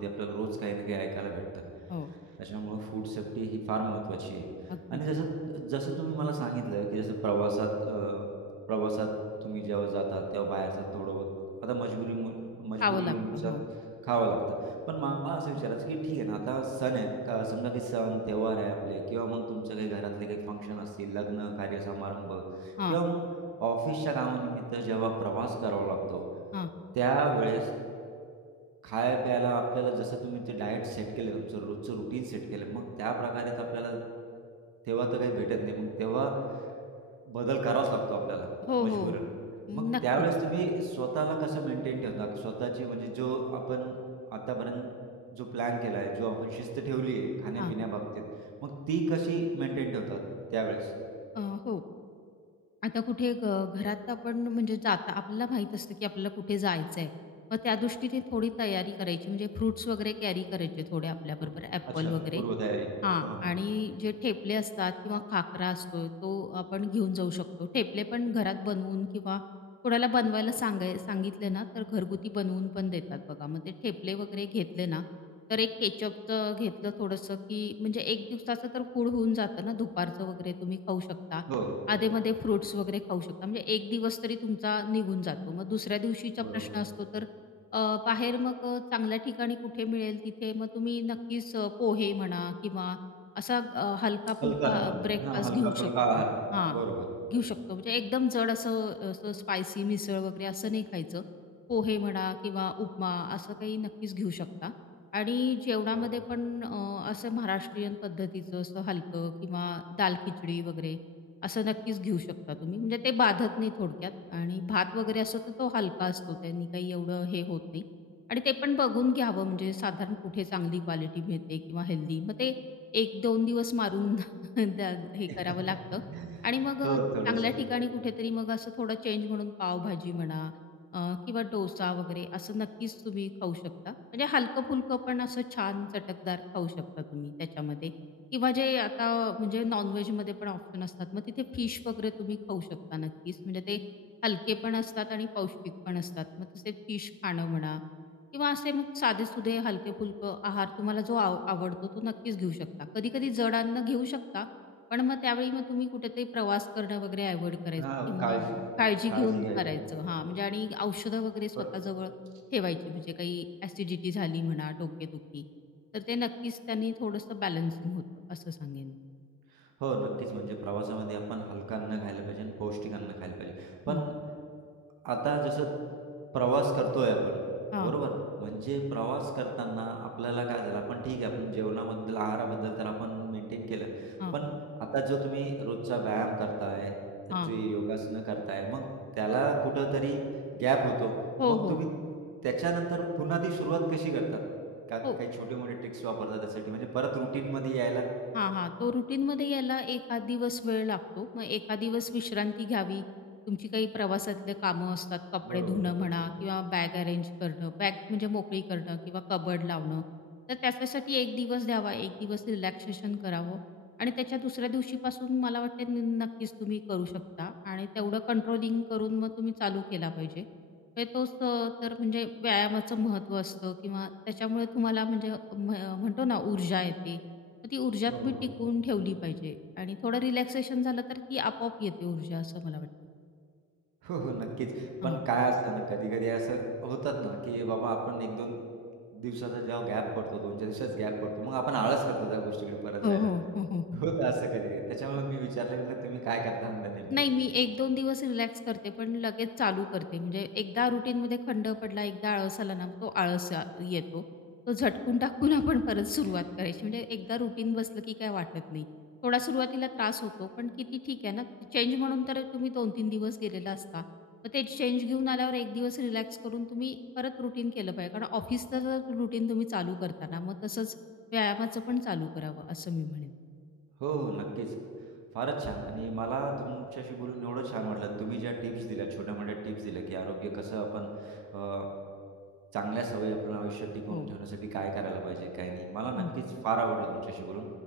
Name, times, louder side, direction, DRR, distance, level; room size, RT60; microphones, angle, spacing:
voice 1, 0.0-1.4 2.4-4.4 4.9-8.2 8.7-9.1 9.4-11.3 11.6-13.6 14.0-23.3 23.6-26.2 26.9-27.7 28.8-34.0 34.8-36.3 37.3-38.5 38.8-39.2 39.7-44.0 44.3-44.9 45.3-48.2 48.6-50.2 50.5-50.9 61.4-61.5 62.0-62.9 63.2-63.5 81.5-81.7 86.4-86.7 94.4-96.4 96.7-97.1 105.9-106.1 125.3-125.6 126.1-126.4 126.8-127.4 157.8-158.7 159.1-159.6 161.6-161.7 169.8-174.1 175.0-175.7 176.3-177.4 177.8-178.1 178.4-184.5 184.9-187.0 187.3-188.8 189.2-190.2 190.5-191.1 191.4-191.9 192.4-194.4 194.9-198.1 205.4-205.8 228.1-228.3 234.0-238.6 239.1-243.3 243.9-247.1 274.0-274.7 275.3-281.9 282.7-287.7, right 4 dB, 85° right, 4 dB, 0.9 m, -32 dB
voice 2, 4.7-5.0 12.8-13.6 22.8-23.0 26.5-26.7 38.7-39.1 39.7-40.0 47.6-47.7 51.3-51.8 52.8-57.1 57.5-62.4 63.0-69.4 69.8-75.0 75.5-81.4 81.9-87.3 87.7-93.0 93.4-95.9 96.5-96.8 97.3-101.2 101.7-104.7 105.1-111.0 111.4-117.8 118.3-122.6 122.9-124.3 124.6-126.0 126.4-127.0 127.3-130.5 130.9-137.9 138.3-143.8 144.2-145.5 145.9-147.8 148.3-152.7 152.9-154.5 154.9-158.4 158.8-162.1 162.5-165.4 165.9-168.0 168.3-169.0 173.9-174.0 177.7-177.9 184.2-184.3 187.3-187.5 191.4-191.8 195.0-195.2 198.3-203.0 203.5-210.0 210.5-213.6 214.0-217.1 217.4-220.5 221.0-227.2 227.7-232.9 235.0-235.2 243.0-243.8 247.1-254.2 254.7-258.8 259.2-261.5 261.7-264.0 264.5-270.9 271.3-273.3 284.1-284.3 286.1-286.3, left 6 dB, 25° left, 13 dB, 0.4 m, -31 dB
14.0 x 5.4 x 3.4 m, 2.2 s
cardioid pair, 60°, 35 cm